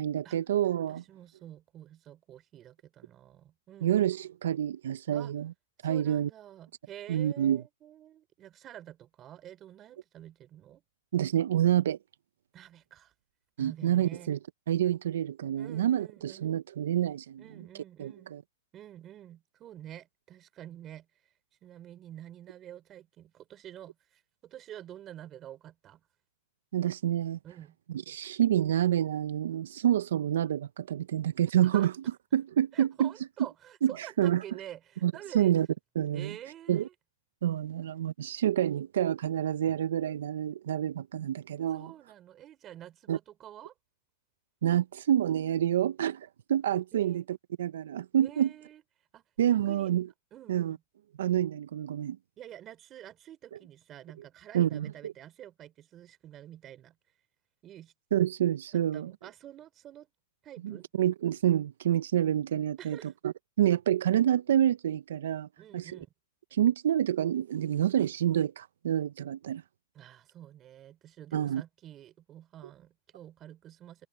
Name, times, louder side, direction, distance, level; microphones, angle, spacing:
voice 1, 0.0-1.0 3.8-5.5 5.8-6.3 7.1-7.6 11.1-12.0 13.6-14.4 14.7-17.4 18.0-18.4 26.7-27.4 28.1-31.9 32.3-33.1 33.8-34.4 35.0-35.7 35.9-36.3 36.7-36.9 37.4-41.9 43.1-43.2 44.6-48.5 49.4-50.1 50.5-50.8 51.2-52.2 54.5-55.1 58.1-59.1 60.6-63.0 63.2-66.0 66.5-69.6 71.3-71.6, right 11 dB, 70° right, 0.5 m, -28 dB
voice 2, 0.9-4.0 5.1-5.3 5.8-10.8 12.5-13.1 13.6-14.3 15.6-16.5 17.4-18.4 18.7-21.1 21.6-26.0 27.4-27.8 31.7-31.9 32.7-35.5 36.1-36.9 37.7-37.9 41.7-43.7 46.9-47.3 48.2-48.8 49.1-49.9 50.3-50.8 52.4-57.0 57.6-57.9 58.7-60.1 60.4-60.9 62.8-63.1 65.6-66.1 69.9-74.1, right 11 dB, 20° right, 5.0 m, -48 dB
hypercardioid pair, 160°, 0 cm